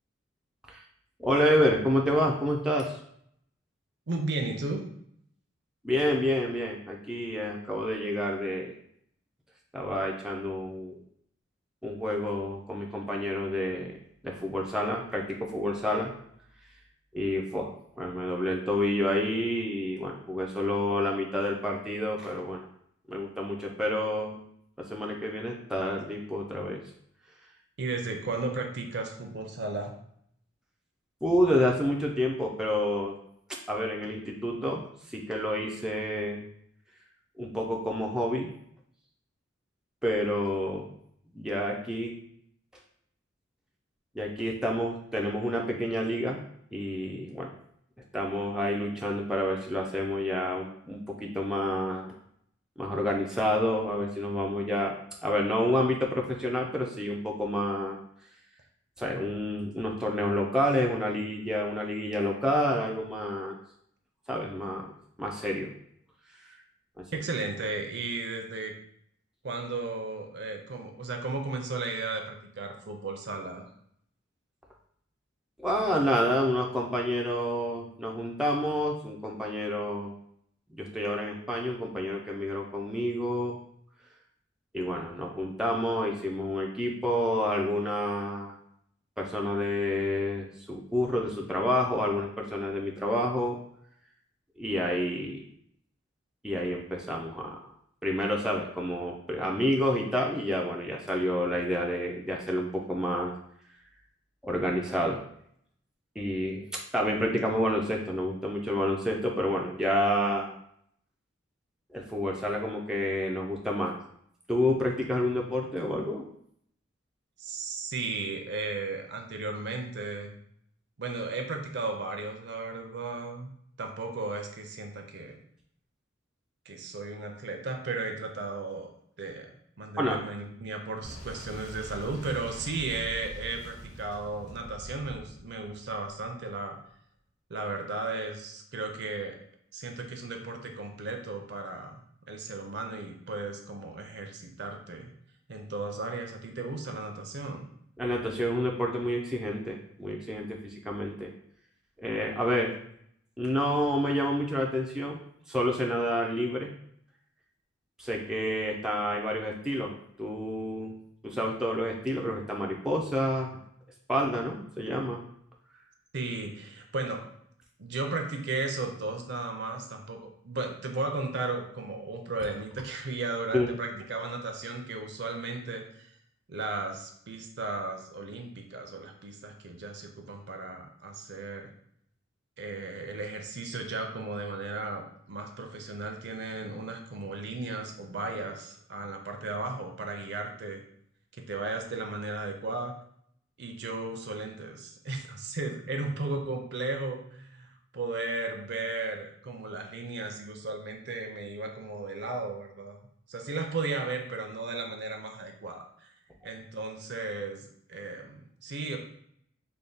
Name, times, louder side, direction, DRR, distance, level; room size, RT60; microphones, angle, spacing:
voice 1, 1.2-3.0 5.8-8.8 9.7-11.0 11.8-14.0 14.2-16.1 17.1-22.7 23.1-24.4 24.8-26.8 31.2-33.1 33.7-36.4 37.4-38.5 40.0-40.9 41.3-42.1 44.2-46.4 46.7-47.6 48.1-52.1 52.8-54.9 55.2-58.0 59.0-63.6 64.3-64.9 65.2-65.7 75.6-80.1 80.8-83.6 84.7-88.6 89.2-93.6 94.6-95.5 96.4-97.6 98.0-103.3 104.4-105.2 106.2-106.7 106.9-110.5 111.9-114.0 114.5-116.3 130.0-130.2 148.0-151.3 152.0-152.7 153.4-155.2 155.5-156.7 158.0-159.9 160.2-160.9 161.2-163.5 164.1-165.2 173.5-173.7, left 1 dB, 5° right, -2 dB, 0.4 m, -29 dB
voice 2, 4.1-4.8 27.8-29.9 67.1-68.7 69.4-73.7 117.4-120.4 121.0-123.5 123.8-125.4 126.7-128.9 129.2-129.5 129.8-136.8 137.5-139.4 139.7-142.0 142.3-145.1 145.5-147.7 166.1-167.3 167.8-176.1 176.5-181.7 182.6-190.8 191.5-192.9 193.6-203.0 203.3-206.1 206.4-209.0, right 3 dB, 60° right, 4 dB, 0.5 m, -35 dB
Boom, 131.0-136.6, equal, 40° left, 1.0 m, -44 dB
3.3 x 2.2 x 3.8 m, 0.67 s
head